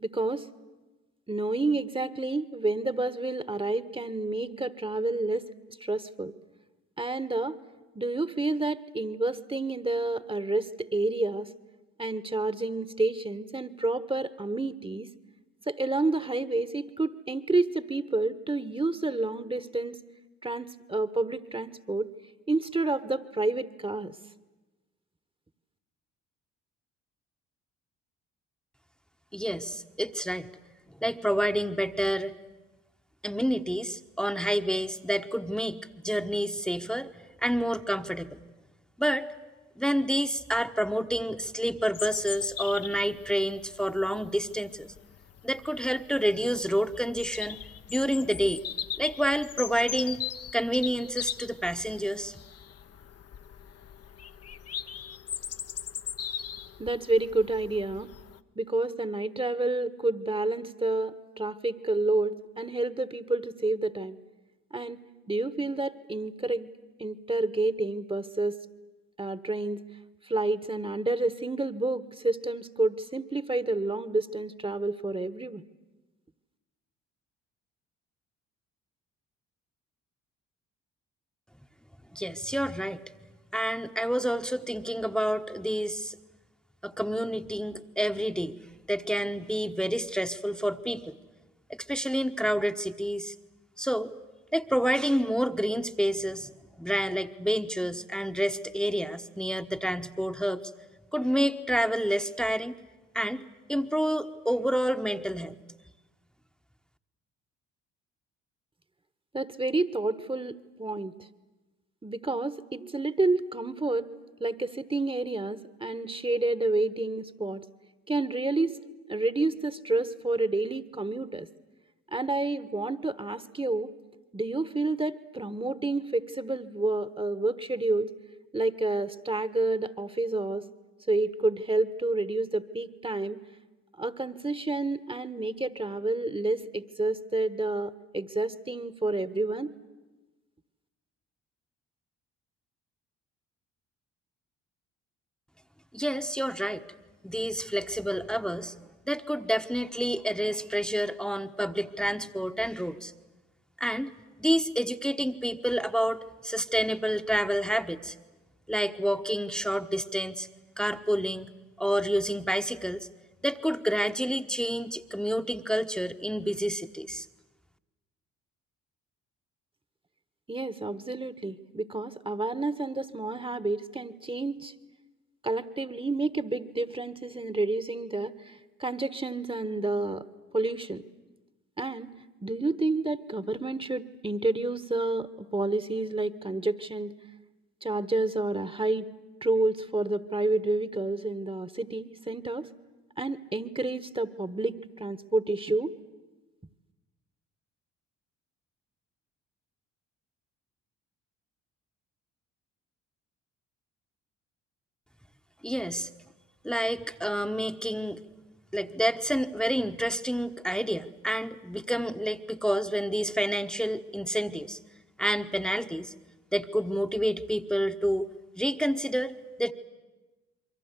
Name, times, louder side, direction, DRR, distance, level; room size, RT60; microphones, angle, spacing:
voice 1, 0.0-0.5 1.3-5.4 5.8-6.3 7.0-7.6 7.9-11.5 12.0-15.1 15.7-20.0 20.4-22.1 22.5-24.1 56.8-58.1 58.5-64.2 64.7-65.0 65.3-66.7 67.0-68.6 69.2-69.8 70.2-75.6 109.3-111.1 112.0-114.1 114.4-117.6 118.1-118.8 119.1-121.5 122.1-123.9 124.3-128.1 128.5-130.7 131.1-133.4 134.0-139.7 170.5-174.7 175.4-180.3 180.5-181.0 181.8-182.1 182.4-187.1 187.8-189.1 189.4-192.7 193.2-196.0, right 2 dB, 15° right, 14 dB, 1.4 m, -29 dB
voice 2, 29.3-30.5 31.0-32.3 33.2-37.1 37.4-38.4 39.0-39.3 39.8-44.9 45.4-47.6 47.9-48.6 49.0-50.2 50.5-52.4 82.1-83.0 83.5-86.1 86.8-88.5 88.9-91.2 91.7-93.3 93.8-94.1 94.5-96.5 96.8-100.7 101.1-102.7 103.1-105.5 145.9-146.8 147.2-148.7 149.1-153.1 153.8-154.1 154.4-158.1 158.7-160.5 160.8-161.5 161.8-163.1 163.4-167.3 205.6-206.1 206.6-208.2 208.7-214.8 215.2-216.1 216.5-218.3 218.6-219.7, equal, ahead, 7 dB, 1.2 m, -29 dB
Bird vocalization bird call bird song, 41.9-58.4, left 9 dB, 45° left, 1.0 m, -39 dB
28.0 x 23.5 x 8.3 m, 1.1 s
hypercardioid pair, 50°, 35 cm